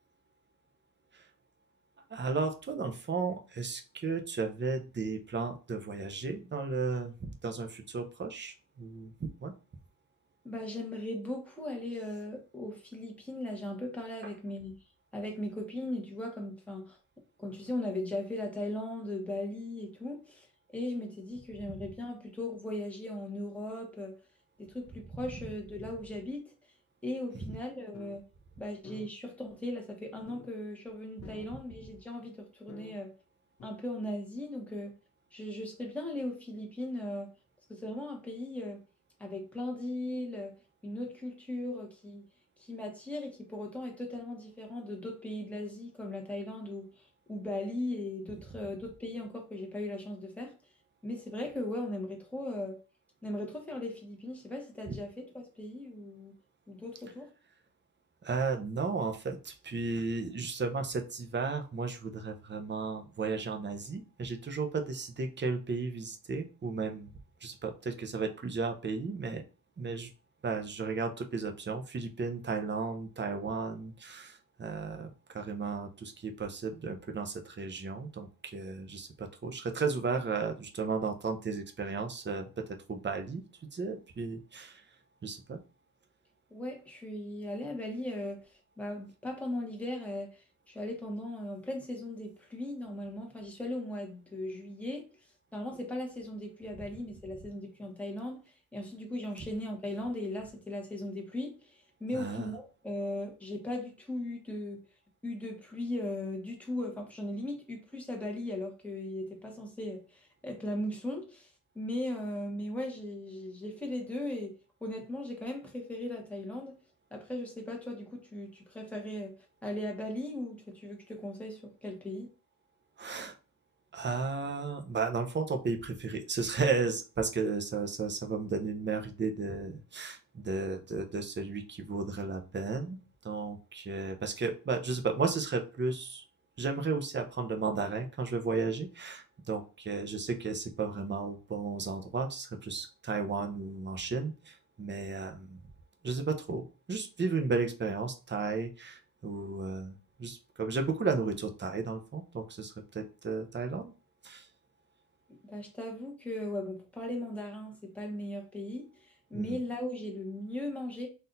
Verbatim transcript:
Alors, toi, dans le fond, est-ce que tu avais des plans de voyager dans le dans un futur proche? Ou ouais? Bah, j'aimerais beaucoup aller euh, aux Philippines. Là, j'ai un peu parlé avec mes, avec mes copines et tu vois, comme, enfin, comme tu sais, on avait déjà fait la Thaïlande, Bali et tout. Et je m'étais dit que j'aimerais bien plutôt voyager en Europe, euh, des trucs plus proches euh, de là où j'habite. Et au final, euh, bah, j'ai, je suis retentée. Là, ça fait un an que je suis revenue de Thaïlande, mais j'ai déjà envie de retourner euh, un peu en Asie. Donc, euh, je, je serais bien allée aux Philippines euh, parce que c'est vraiment un pays. Euh, avec plein d'îles, euh, une autre culture qui, qui m'attire et qui pour autant est totalement différente de d'autres pays de l'Asie comme la Thaïlande ou, ou Bali et d'autres euh, d'autres pays encore que j'ai pas eu la chance de faire. Mais c'est vrai que ouais, on aimerait trop, euh, on aimerait trop faire les Philippines. Je sais pas si tu as déjà fait toi ce pays ou, ou d'autres autour. Euh, non, en fait. Puis, justement, cet hiver, moi, je voudrais vraiment voyager en Asie. Mais j'ai toujours pas décidé quel pays visiter, ou même, je sais pas, peut-être que ça va être plusieurs pays, mais, mais je, ben, je regarde toutes les options. Philippines, Thaïlande, Taïwan, euh, carrément tout ce qui est possible un peu dans cette région. Donc, euh, je sais pas trop. Je serais très ouvert, euh, justement, d'entendre tes expériences, euh, peut-être au Bali, tu disais, puis, je sais pas. Ouais, je suis allée à Bali, euh, bah, pas pendant l'hiver, euh, je suis allée pendant, euh, en pleine saison des pluies normalement. Enfin, j'y suis allée au mois de juillet. Normalement, c'est pas la saison des pluies à Bali, mais c'est la saison des pluies en Thaïlande. Et ensuite, du coup, j'ai enchaîné en Thaïlande et là, c'était la saison des pluies. Mais au final, Ah. euh, j'ai pas du tout eu de, eu de pluie euh, du tout. Enfin, j'en ai limite eu plus à Bali alors qu'il n'était pas censé euh, être la mousson. Mais, euh, mais ouais, j'ai j'ai- j'ai fait les deux et honnêtement, j'ai quand même préféré la Thaïlande. Après, je sais pas, toi, du coup, tu, tu préférais euh, aller à Bali ou toi, tu veux que je te conseille sur quel pays? Ah, bah, dans le fond, ton pays préféré, ce serait, parce que ça, ça, ça va me donner une meilleure idée de, de, de, de celui qui vaudrait la peine. Donc, euh, parce que, bah, je sais pas, moi, ce serait plus, j'aimerais aussi apprendre le mandarin quand je vais voyager. Donc, euh, je sais que c'est pas vraiment aux bons endroits, ce serait plus Taïwan ou en Chine, mais euh, je sais pas trop. Juste vivre une belle expérience, Thaï, ou euh, juste, comme j'aime beaucoup la nourriture thaï dans le fond, donc ce serait peut-être euh, Thaïlande. Bah, je t'avoue que ouais, bon, pour parler mandarin, c'est pas le meilleur pays, mais Mhm. là où j'ai le mieux mangé,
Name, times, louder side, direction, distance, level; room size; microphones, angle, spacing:
voice 1, 2.1-9.5 27.5-27.6 54.9-55.0 58.2-67.1 67.4-69.4 69.8-70.1 70.4-84.8 85.2-85.6 102.1-102.5 123.0-123.4 123.9-133.0 133.2-136.2 136.6-145.6 146.0-153.9 154.2-154.5 159.3-159.6, right 4 dB, 35° right, 0.7 m, -34 dB
voice 2, 10.4-14.8 15.1-17.0 17.4-20.5 20.7-24.2 24.6-26.5 27.0-28.2 28.6-33.1 33.6-35.0 35.3-37.3 37.7-38.8 39.2-40.5 40.8-42.2 42.6-46.9 47.3-50.5 51.0-52.8 53.2-56.3 56.7-57.3 86.5-88.5 88.8-95.1 95.5-98.4 98.7-104.8 105.2-111.5 111.7-114.5 114.8-116.8 117.1-119.3 119.6-122.3 155.3-161.1, left 1 dB, 5° left, 1.3 m, -38 dB
sound 1, 27.3-27.4 27.8-28.2 28.5-28.6 28.8-29.1 29.7-29.8 30.3-30.5 30.9-31.0 31.2-31.5 32.0-32.1 32.7-32.9 33.6-33.7, left 5 dB, 50° left, 0.7 m, -50 dB
4.2 x 2.7 x 3.9 m
wide cardioid pair, 120°, 33 cm